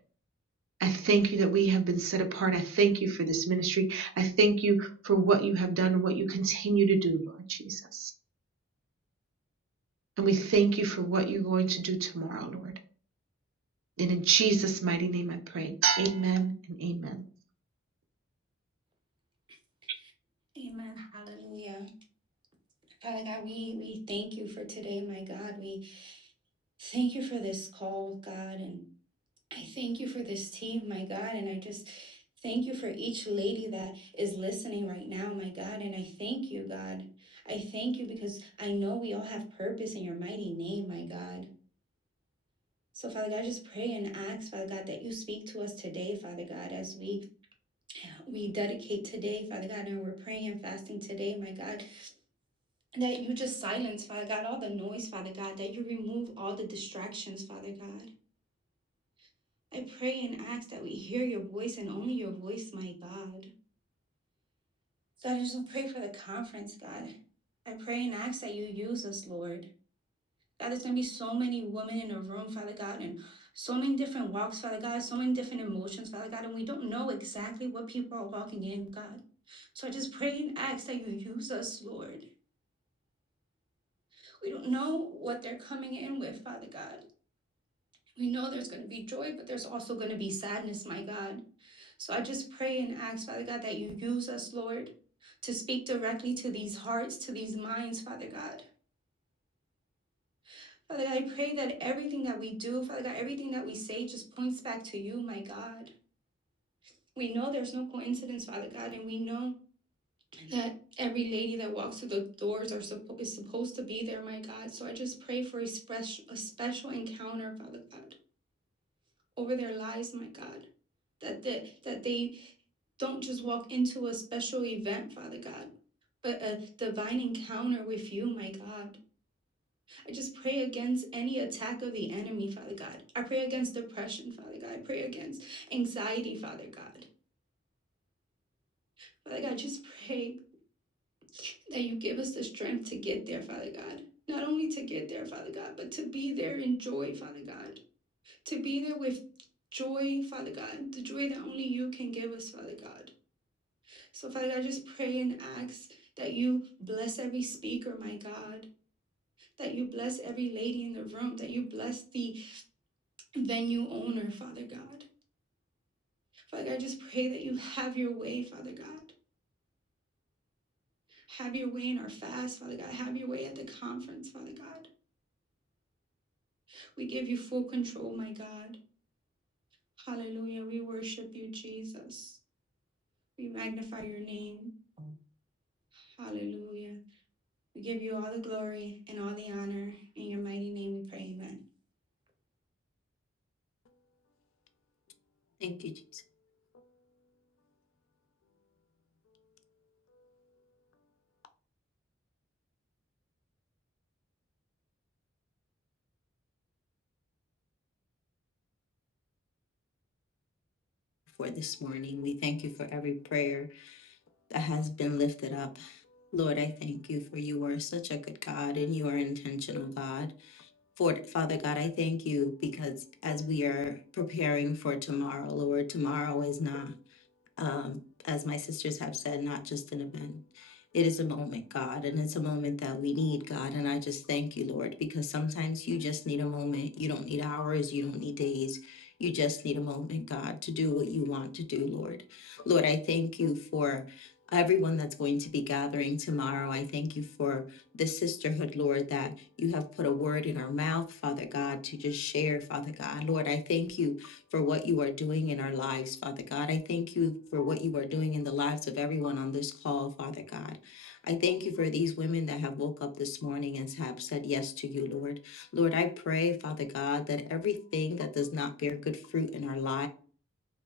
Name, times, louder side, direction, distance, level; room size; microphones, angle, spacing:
voice 1, 0.8-7.2 7.5-8.1 10.2-12.7 14.0-17.2, right 5 dB, 85° right, 0.4 m, -27 dB
voice 2, 20.5-21.9 23.0-26.3 26.8-28.8 29.5-41.5 42.9-47.2 47.9-52.1 52.9-58.1 59.7-63.5 65.2-67.2 67.7-69.7 70.6-79.2 79.5-82.2 84.1-87.0 88.2-94.9 95.2-98.7 100.5-105.9 107.2-109.5 110.3-110.7 111.0-118.1 119.4-120.7 121.2-122.5 123.0-125.7 126.2-129.0 129.9-137.1 139.0-140.4 141.3-144.0 144.3-147.8 148.3-149.2 149.7-153.1 153.9-158.6 159.6-162.6 163.3-165.0 166.5-169.0 171.1-174.8 176.7-178.8 180.0-182.4 183.4-184.7 185.0-185.1 185.9-187.0 187.7-191.6, right 2 dB, 25° right, 0.5 m, -36 dB
voice 3, 195.6-195.9 211.4-214.1 214.5-216.0 216.3-220.7 221.0-227.0 227.6-228.0 228.2-270.1, left 5 dB, 85° left, 0.3 m, -32 dB
2.9 x 2.1 x 2.2 m
head